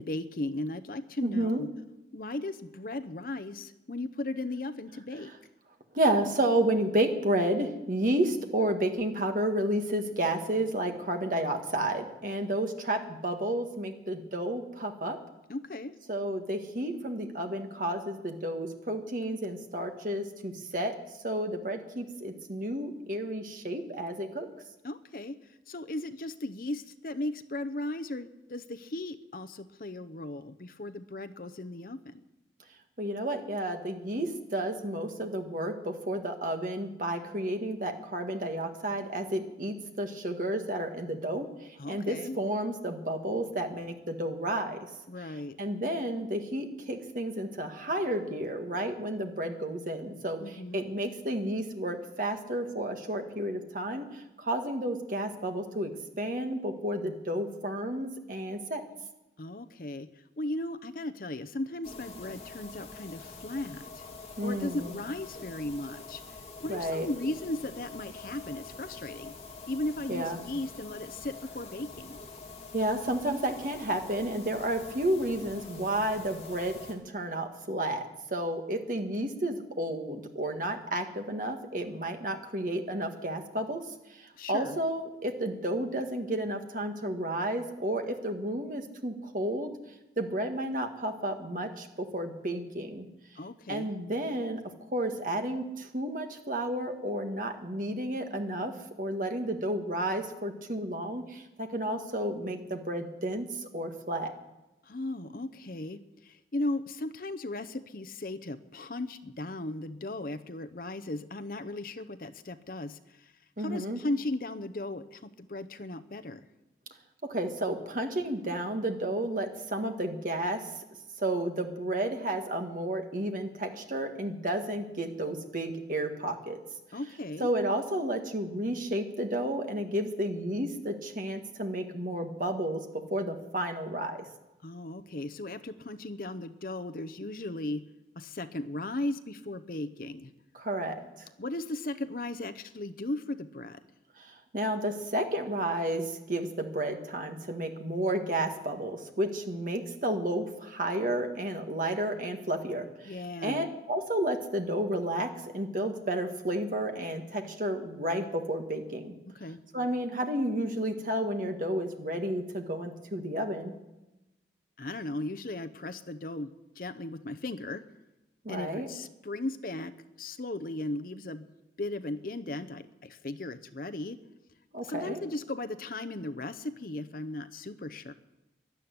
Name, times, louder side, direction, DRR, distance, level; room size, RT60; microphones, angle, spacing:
voice 1, 0.0-1.7 2.1-5.3 15.5-16.0 24.8-25.4 25.7-32.1 41.8-42.4 45.1-45.6 50.4-50.8 59.4-60.1 60.4-64.0 64.4-66.2 66.6-69.3 69.7-72.2 84.4-84.8 93.4-93.9 104.9-113.0 113.6-116.4 126.9-127.5 134.6-137.8 138.2-140.3 141.4-143.8 153.0-153.7 159.2-159.6 164.8-167.8 168.5-171.5 171.8-174.2 174.8-178.1, left 2 dB, 50° left, 12 dB, 0.8 m, -36 dB
voice 2, 1.2-1.6 5.9-15.2 16.1-20.9 21.2-24.5 33.0-44.8 45.6-58.8 64.4-65.0 66.7-67.1 70.1-70.4 72.7-83.8 84.2-89.7 90.2-93.1 93.7-94.6 94.9-104.3 113.6-114.0 117.2-120.8 121.2-126.6 127.4-134.2 140.5-141.3 144.2-153.2 153.4-159.1 159.7-163.7 168.4-168.9 174.7-175.2, right 1 dB, 50° right, 5 dB, 1.7 m, -31 dB
sound 1, 61.8-76.9, left 3 dB, 35° left, 2.4 m, -46 dB
13.0 x 11.5 x 9.7 m, 0.99 s
head